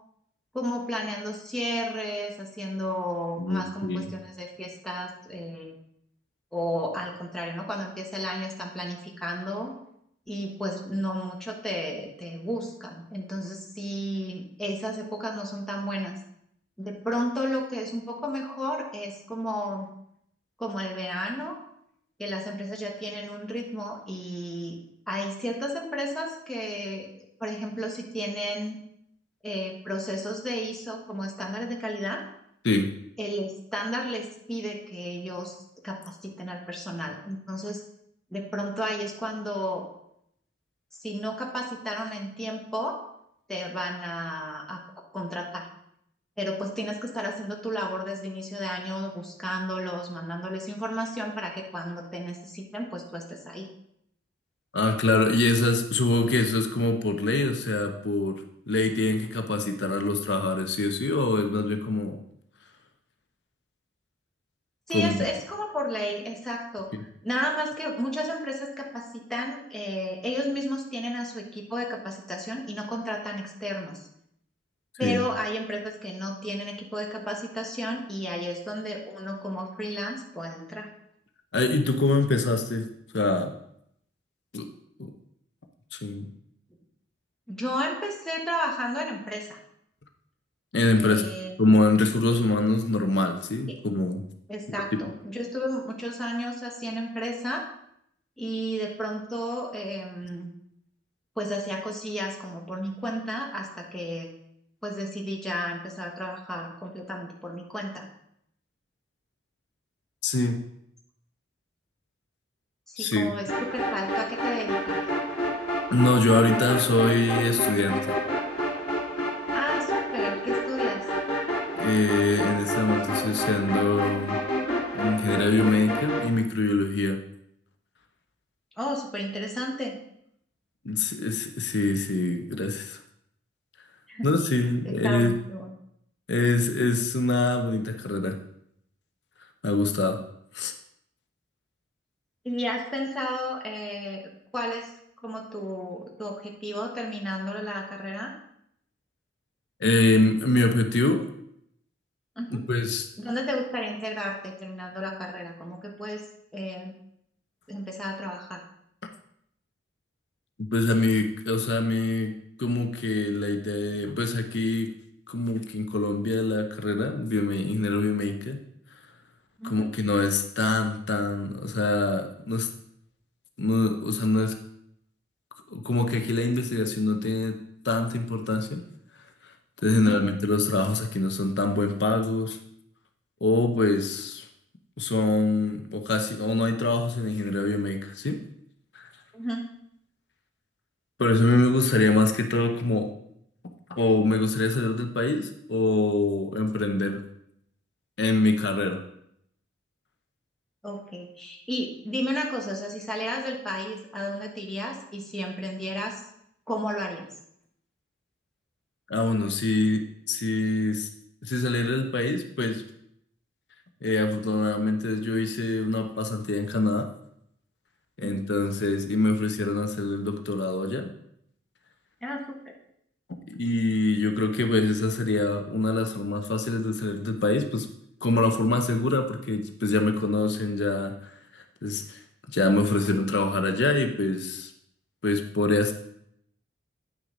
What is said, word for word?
como planeando cierres, haciendo más como Okey. cuestiones de fiestas, eh, o al contrario, ¿no? Cuando empieza el año están planificando y, pues, no mucho te te buscan. Entonces, sí, esas épocas no son tan buenas. De pronto, lo que es un poco mejor es como como el verano, que las empresas ya tienen un ritmo y hay ciertas empresas que, por ejemplo, si tienen, eh, procesos de ISO como estándares de calidad, Sí. el estándar les pide que ellos capaciten al personal. Entonces, de pronto ahí es cuando si no capacitaron en tiempo, te van a a a contratar. Pero, pues, tienes que estar haciendo tu labor desde inicio de año, buscándolos, mandándoles información para que cuando te necesiten, pues, tú estés ahí. Ah, claro, y esas supongo que eso es como por ley, o sea, por ley tienen que capacitar a los trabajadores, ¿sí o sí? O es más bien como Sí, es como es como por ley, exacto. sí. Nada más que muchas empresas capacitan, eh, ellos mismos tienen a su equipo de capacitación y no contratan externos. Sí. Pero hay empresas que no tienen equipo de capacitación y ahí es donde uno como freelance puede entrar. Ah, ¿y tú cómo empezaste? O sea, sí, Yo empecé trabajando en empresa. en empresa, eh, como en recursos humanos normal, ¿sí? e Como tipo Exacto. Yo estuve muchos años así en empresa y de pronto, em, pues hacía cosillas como por mi cuenta hasta que, pues decidí ya empezar a trabajar completamente por mi cuenta. sí, Sí, ¿cómo sí. ves tú qué tal? ¿Tú a qué te dedicas? No, yo ahorita soy estudiante. Ah, súper, ¿qué estudias? Eh, en este momento estoy estudiando ingeniería biomédica y microbiología. Oh, súper interesante. Sí, sí, sí, sí, gracias. No, sí, Está eh, muy bueno. es, es una bonita carrera. Me ha gustado. ¿Y has pensado eh, cuál es como tu, tu objetivo terminando la carrera? Eh, mi objetivo, Ujú. pues, ¿Dónde te gustaría integrarte terminando la carrera? ¿Cómo que puedes eh, empezar a trabajar? pues a mí, o sea, a mí como que la idea, de- pues aquí como que en Colombia la carrera biome- ingeniero biomédica como Ujú. que no es tan, tan, o sea, no es, no, o sea, no es como que aquí la investigación no tiene tanta importancia. Entonces, Ujú. generalmente los trabajos aquí no son tan buen pagos o pues son, o casi, o no hay trabajos en ingeniería biomédica, ¿sí? Ujú. Por eso a mí me gustaría más que todo como, o me gustaría salir del país o emprender en mi carrera. Ok. Y dime una cosa, o sea, si salieras del país, ¿a dónde te irías? Y si emprendieras, ¿cómo lo harías? Ah, bueno, si, si, si saliera del país, pues eh, afortunadamente yo hice una pasantía en Canadá, entonces, y me ofrecieron hacer el doctorado allá. Ah, súper. Y yo creo que pues esa sería una de las formas fáciles de salir del país, pues como la forma segura, porque pues ya me conocen, ya, pues, ya me ofrecieron trabajar allá y pues, pues podría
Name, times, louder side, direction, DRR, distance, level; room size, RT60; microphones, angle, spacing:
voice 1, 0.5-5.7 6.5-9.8 10.3-16.1 16.8-19.9 20.6-21.6 22.2-24.8 25.1-28.8 29.4-32.2 33.2-35.6 35.8-37.8 38.3-39.9 41.0-43.0 43.5-44.8 45.1-45.7 46.4-53.7 64.9-66.9 67.2-74.0 75.0-80.9 87.5-89.6 91.0-91.5 92.3-92.4 94.5-97.7 98.4-100.5 101.4-104.3 104.8-108.0 112.9-115.0 119.5-121.1 128.8-130.0 134.1-134.3 134.8-135.7 142.4-144.9 145.2-148.3 152.4-152.6 153.2-156.2 156.5-157.0 157.7-158.6 169.6-169.9 179.9-180.2 189.3-189.7 200.8-206.2 206.7-207.3 218.2-218.4 222.2-222.7, equal, 5° left, -2 dB, 1.3 m, -33 dB
voice 2, 3.4-4.1 32.6-32.9 54.7-62.2 64.9-65.1 75.0-75.2 81.5-82.9 83.1-83.5 84.5-84.7 85.0-85.1 85.9-86.3 90.7-91.2 91.6-94.2 110.2-110.6 113.0-113.3 115.9-118.2 121.8-124.4 124.9-127.2 130.8-133.0 134.2-135.3 136.3-138.4 139.6-140.2 140.5-140.7 149.8-151.2 152.5-153.1 160.6-162.3 162.6-164.9 165.3-168.6 169.6-172.7 173.6-174.5 175.7-177.6 177.8-178.8 179.8-182.6 183.4-184.4 185.0-188.4 189.0-189.1 191.2-193.1 193.9-197.2 198.2-199.0 209.1-211.1 211.4-212.8 214.0-217.1 218.2-221.1 223.5-227.9 228.2-232.2 232.5-234.7 235.2-235.9, left 2 dB, 70° left, 5 dB, 0.7 m, -25 dB
sound 1, 113.5-126.3, equal, 35° left, 2.8 m, -29 dB
9.7 x 6.2 x 3.8 m, 0.72 s
head